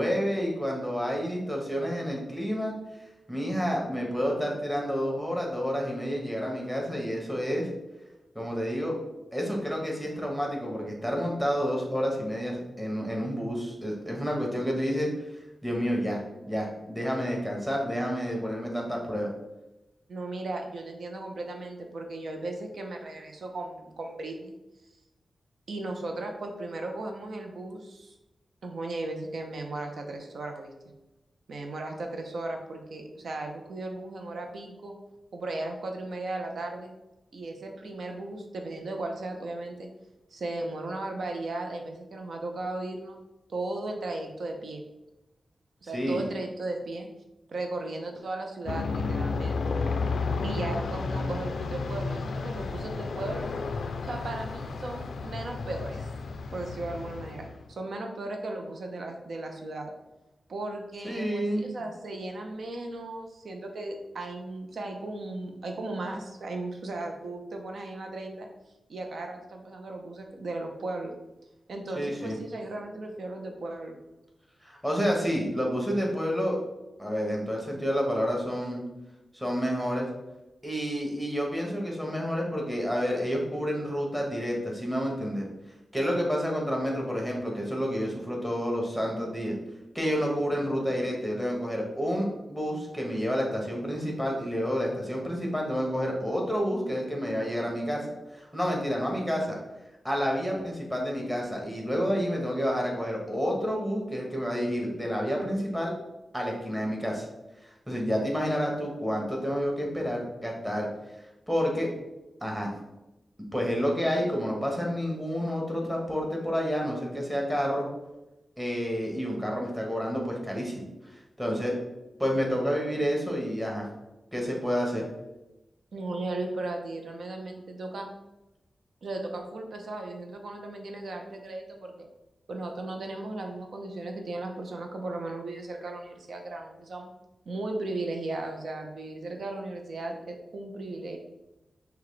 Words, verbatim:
llueve y cuando hay distorsiones en el clima, mija, me puedo estar tirando dos horas, dos horas y media y llegar a mi casa, y eso es, como te digo, eso creo que sí es traumático, porque estar montado dos horas y media en, en un bus es, es una cuestión que tú dices, Dios mío, ya, ya, déjame descansar, déjame ponerme tantas pruebas. No, mira, yo te entiendo completamente, porque yo hay veces que me regreso con, con Britney y nosotras pues primero cogemos el bus, oye, hay veces que me demora hasta tres horas, ¿viste? Me demora hasta tres horas porque, o sea, hemos cogido el bus en hora pico o por allá a las cuatro y media de la tarde, y ese primer bus, dependiendo de cuál sea, obviamente, se demora una barbaridad. Hay veces que nos ha tocado irnos todo el trayecto de pie, o sea, sí, todo el trayecto de pie, recorriendo toda la ciudad, literalmente, y ya no podemos coger el bus del pueblo. Entonces los buses del pueblo, o sea, para mí son menos peores, por decirlo de alguna manera, son menos peores que los buses de la, de la ciudad, porque sí. Pues, sí, o sea, se llenan menos, siento que hay, o sea, hay, como, hay como más, hay, o sea, tú te pones ahí en la treinta y a cada rato están pasando los buses de los pueblos, entonces sí, pues sí, sí, yo realmente prefiero los de pueblo. O sea, sí, los buses de pueblo, a ver, en todo el sentido de la palabra son, son mejores, y, y yo pienso que son mejores porque, a ver, ellos cubren rutas directas, ¿sí me van a entender? ¿Qué es lo que pasa con Transmetro, por ejemplo? Que eso es lo que yo sufro todos los santos días, que ellos no cubren ruta directa. Yo tengo que coger un bus que me lleva a la estación principal, y luego de la estación principal tengo que coger otro bus que es el que me va a llegar a mi casa. No, mentira, no a mi casa, a la vía principal de mi casa, y luego de allí me tengo que bajar a coger otro bus que es el que me va a dirigir de la vía principal a la esquina de mi casa. Entonces ya te imaginarás tú cuánto tengo yo que esperar, gastar, porque, ajá, pues es lo que hay, como no pasa ningún otro transporte por allá, no sé que sea carro, eh, y un carro me está cobrando pues carísimo. Entonces, pues me toca vivir eso y, ajá, ¿qué se puede hacer? No, ya Luis, pero a ti realmente te toca, o sea, te toca full pesado. Yo siento que uno también tiene que darte crédito porque pues nosotros no tenemos las mismas condiciones que tienen las personas que por lo menos viven cerca de la universidad, que realmente son muy privilegiadas. O sea, vivir cerca de la universidad es un privilegio.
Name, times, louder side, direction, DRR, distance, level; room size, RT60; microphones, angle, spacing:
voice 1, 0.0-2.7 3.3-7.7 8.3-8.9 9.3-15.1 15.6-16.2 16.5-19.3 45.9-46.3 61.0-61.6 71.9-72.4 74.6-76.6 77.0-78.8 79.3-80.1 80.6-85.4 85.9-89.6 89.9-98.1 98.3-99.6 100.0-105.9 106.3-107.2 107.6-110.9 111.5-111.9 112.4-112.7 113.5-117.9 118.6-120.8 121.1-121.7 122.2-123.9 124.3-125.1, equal, 5° right, -1 dB, 1.1 m, -29 dB
voice 2, 20.1-24.5 25.7-28.1 28.6-30.7 31.5-35.0 35.3-36.9 37.3-39.9 40.3-43.2 43.5-44.8 45.8-47.1 47.5-49.6 50.4-53.5 54.0-56.1 56.5-59.9 60.5-68.5 68.9-71.1 71.7-74.0 99.3-99.6 125.9-128.1 129.0-132.1 132.5-137.1 137.5-141.2, right 2 dB, 80° right, 3 dB, 0.6 m, -36 dB
Aircraft, 48.7-57.7, left 4 dB, 90° left, 0.3 m, -32 dB
5.8 x 2.3 x 3.2 m, 0.98 s
wide cardioid pair, 85°, 0 cm